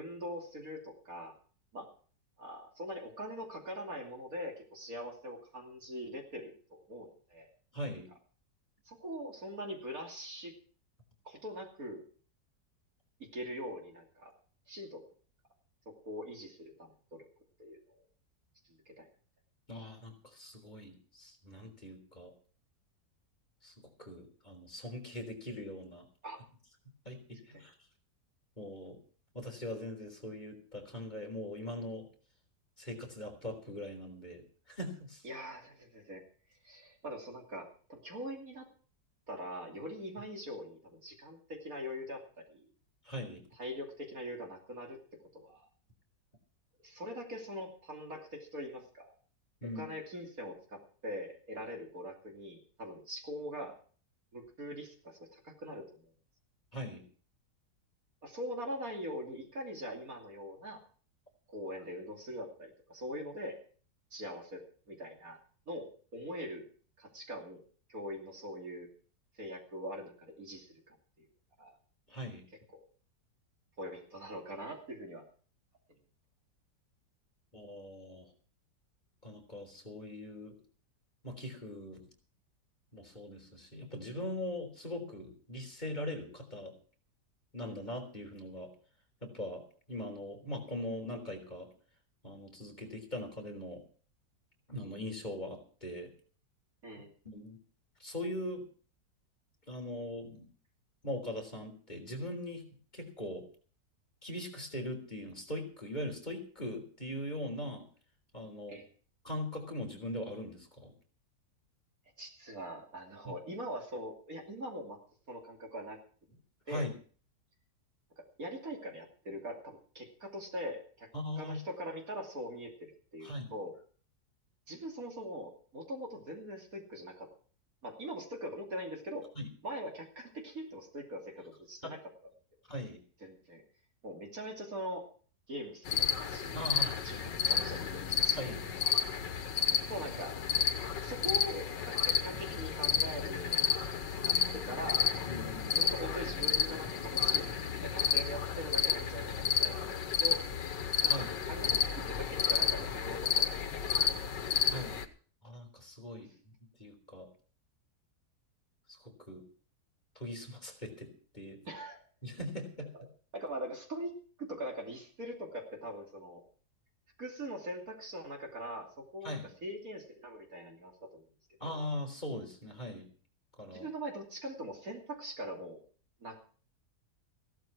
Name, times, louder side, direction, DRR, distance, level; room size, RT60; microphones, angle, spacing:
voice 1, 0.0-1.3 1.7-1.9 2.4-7.5 8.8-10.5 11.2-12.0 13.2-14.3 14.7-15.0 15.9-17.3 17.6-18.0 18.7-19.1 26.2-26.4 27.5-27.6 35.2-36.2 36.6-38.7 39.3-42.7 43.6-45.0 45.3-45.7 46.8-49.1 49.8-53.8 54.3-56.1 58.2-60.8 61.5-63.6 64.1-65.4 65.7-66.7 67.0-67.6 67.9-68.9 69.4-71.3 71.6-71.8 72.7-72.8 73.8-75.2 96.8-97.1 108.7-108.8 112.2-115.0 115.3-116.0 116.7-116.9 118.2-121.1 121.4-123.7 124.7-127.3 127.8-129.3 129.6-132.0 133.2-133.6 134.0-135.1 135.5-138.5 139.9-140.4 141.0-143.9 144.2-145.1 145.7-150.4 151.0-151.1 151.5-154.1 154.5-154.6 161.6-162.0 162.9-163.1 163.3-166.4 167.2-171.3 171.6-171.8 173.7-175.8 176.2-176.4, equal, 50° right, 1 dB, 3.2 m, -42 dB
voice 2, 7.7-8.1 19.7-22.3 23.6-26.0 27.1-27.7 28.6-29.0 29.3-32.1 32.8-35.2 43.0-43.4 49.6-49.9 56.7-57.0 72.1-72.4 77.5-78.3 79.2-80.5 81.2-82.1 82.9-86.7 87.5-88.7 89.2-91.7 92.2-93.8 94.7-96.1 97.2-97.6 98.0-98.6 99.7-100.5 101.0-102.6 102.9-103.4 104.2-107.9 108.3-108.8 109.2-110.9 113.2-113.3 116.7-116.9 121.1-121.6 123.2-123.5 129.4-129.5 131.8-131.9 132.7-133.0 136.5-137.0 138.4-138.6 139.3-139.4 145.2-145.8 151.0-151.3 154.7-155.0 155.4-156.3 156.8-157.3 158.9-159.4 160.2-161.6 162.2-162.9 169.2-169.5 171.6-173.1 173.6-173.9, left 1 dB, 25° left, 2 dB, 3.9 m, -41 dB
sound 1, 135.9-155.1, left 7 dB, 85° left, 1.8 m, -31 dB
16.0 x 12.5 x 4.7 m, 0.43 s
omnidirectional pair, 1.9 m